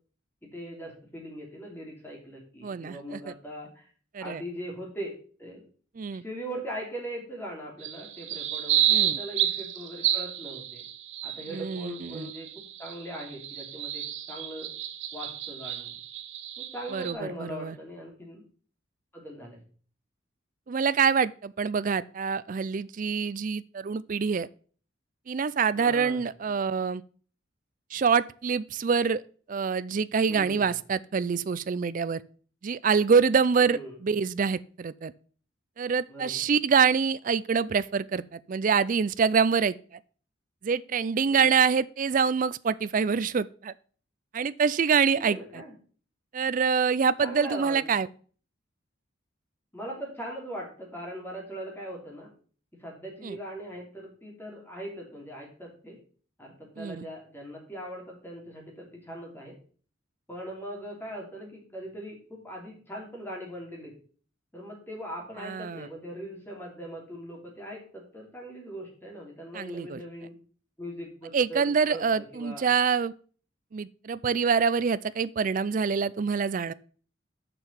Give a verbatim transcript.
की ते जास्त फिलिंग येते ना लिरिक्स ऐकलं की हो ना. किंवा मग आता खरंय. आधी जे होते ते हं. स्टिरिओवरती ऐकायला यायचं गाणं आपल्याला टेप रेकॉर्डरवरती, पण हं. त्याला इफेक्ट वगैरे कळत नव्हते. आता हेडफोन्स हं. म्हणजे खूप चांगले आहेत, की ज्याच्यामध्ये चांगलं वाजतं गाणं. हे चांगलंच आहे बरोबर, मला बरोबर. वाटतं आणि आणखीन बदल झालाय. तुम्हाला काय वाटतं पण बघा आता हल्लीची जी तरुण पिढी आहे, ती ना हां, हां. साधारण अ, शॉर्ट क्लिप्सवर अ, जी काही हं, गाणी हं. वाजतात हल्ली सोशल मीडियावर, जी अल्गोरिदमवर हं. बेस्ड आहेत खरं तर. तर बरोबर. तशी गाणी ऐकणं प्रिफर करतात. म्हणजे आधी Instagramवर ऐकतात. जे ट्रेंडिंग गाणं हं. आहे ते जाऊन मग Spotifyवर शोधतात आणि तशी गाणी ठीक आहे ना, ऐकतात. काय तर अ, ह्याबद्दल तुम्हाला चांगलं काय मला तर छानच वाटतं, कारण बऱ्याच वेळेला काय होतं ना, की सध्याची जी हं, गाणी आहेत, तर ती तर आहेतच म्हणजे ऐकतात ते. अर्थात त्याला हं, ज्या ज्यांना ती आवडतात त्यांच्यासाठी तर ती छानच आहेत. पण मग काय असतं ना, की कधीतरी खूप आधी छान पण गाणी बनलेली आहेत. तर मग ते आपण ऐकत नाही. हां, मग ते रील्सच्या माध्यमातून लोकं ते ऐकतात, तर चांगलीच गोष्ट आहे ना, म्हणजे त्यांनाही चांगली गोष्ट आहे. नवीन-नवीन मग म्युझिकबद्दल एकंदर अ, कळतं किंवा तुमच्या मित्रपरिवारावर ह्याचा काही परिणाम झालेला तुम्हाला जाणवतो?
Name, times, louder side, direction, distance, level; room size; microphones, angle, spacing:
voice 1, 0.4-3.9 4.2-5.1 5.4-5.6 6.2-10.8 11.2-14.7 15.1-15.9 16.6-18.4 19.1-19.6 25.7-26.2 30.3-30.8 33.6-34.0 36.1-36.5 41.3-41.5 45.1-45.7 47.2-48.1 49.7-52.3 52.8-56.0 56.4-59.6 60.3-63.9 64.5-70.4 70.8-72.7, equal, 10° left, 3.0 m, -40 dB
voice 2, 2.6-3.3 4.1-4.4 6.0-6.2 8.9-9.2 11.5-12.3 16.9-17.8 20.7-24.5 25.3-27.0 27.9-29.2 29.5-32.2 32.6-35.1 35.8-39.8 40.6-43.7 44.3-45.6 46.3-48.1 53.2-53.4 56.8-57.1 65.4-65.9 69.5-70.0 71.3-73.1 73.7-76.7, right 6 dB, 40° right, 0.4 m, -26 dB
sound 1, 7.8-17.1, right 11 dB, 70° right, 0.9 m, -31 dB
6.9 x 5.9 x 7.2 m
head